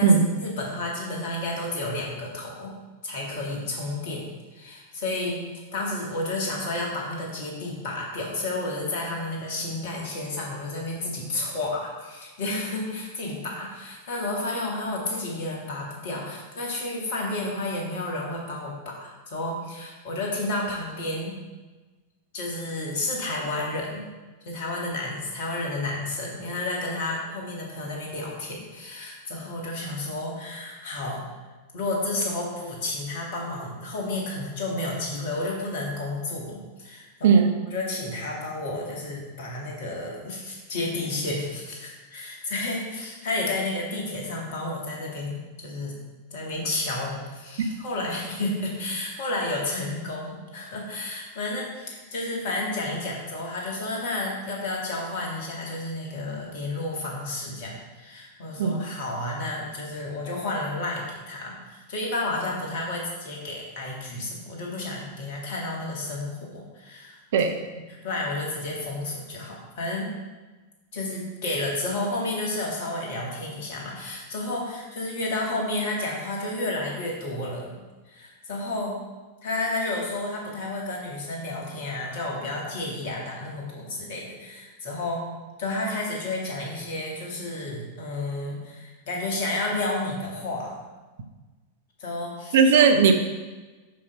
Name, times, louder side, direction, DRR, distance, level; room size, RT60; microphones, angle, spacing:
voice 1, 0.0-2.8 3.0-21.3 22.3-24.0 24.4-31.2 31.7-37.4 37.7-46.0 46.3-67.2 67.7-70.1 70.9-77.7 78.1-79.0 79.4-85.3 85.6-90.8 92.0-92.9, left 2 dB, 55° left, -2 dB, 1.8 m, -31 dB
voice 2, 37.2-37.6 58.6-58.8 67.3-67.5 92.5-93.1, right 6 dB, 55° right, 7 dB, 0.6 m, -17 dB
6.0 x 5.9 x 4.2 m, 1.3 s
figure-of-eight pair, 90°, 0 cm